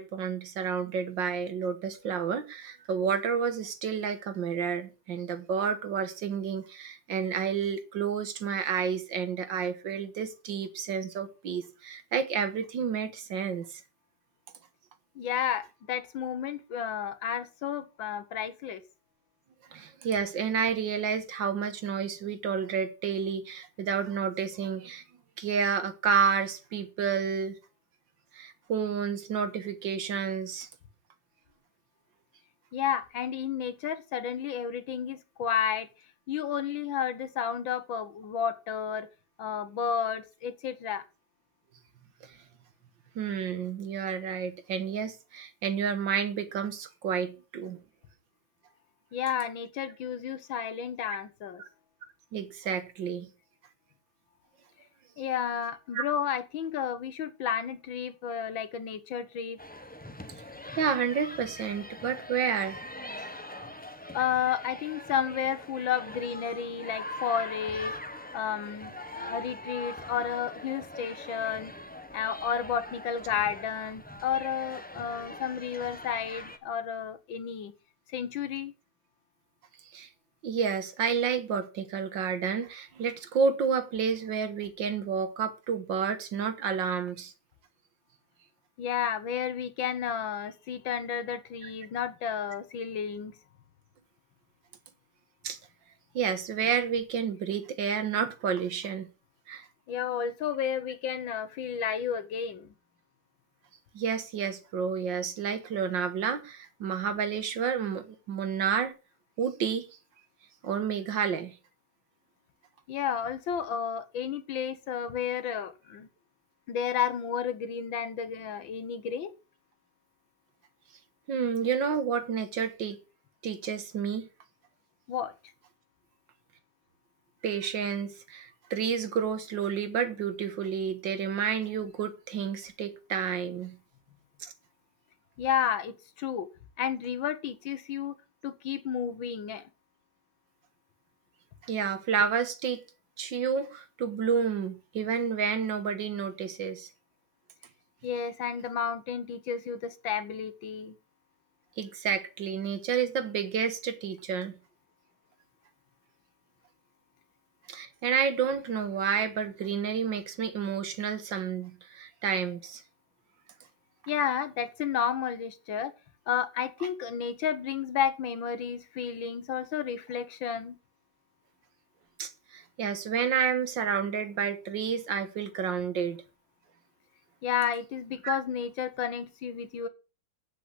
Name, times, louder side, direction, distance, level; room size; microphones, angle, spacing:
voice 1, 0.0-13.8 19.7-25.0 25.4-27.6 28.3-30.7 42.2-42.4 43.2-47.8 52.3-53.3 55.9-56.0 60.8-62.8 79.9-80.1 80.4-87.3 91.6-91.7 95.4-95.6 96.1-99.1 99.5-99.7 103.9-109.0 109.4-109.9 110.6-111.6 121.3-123.0 123.4-124.3 127.4-133.8 134.4-134.5 141.6-142.8 143.2-146.9 151.8-154.6 157.7-162.8 172.2-176.2 178.2-178.4, right 7 dB, 75° right, 2.0 m, -30 dB
voice 2, 15.2-18.8 32.7-35.9 36.3-39.1 39.4-41.0 49.1-51.6 55.2-59.6 64.1-67.9 68.3-71.7 72.1-77.7 78.1-78.7 88.8-93.3 99.9-102.7 112.9-116.1 116.7-119.3 125.1-125.3 135.4-136.5 136.8-138.2 138.4-139.6 148.0-151.0 164.1-165.9 166.3-170.8 177.4-179.9, left 8 dB, 85° left, 2.0 m, -32 dB
sound 1, 59.6-76.6, left 1 dB, 10° left, 0.6 m, -42 dB
8.7 x 6.9 x 7.8 m
omnidirectional pair, 2.0 m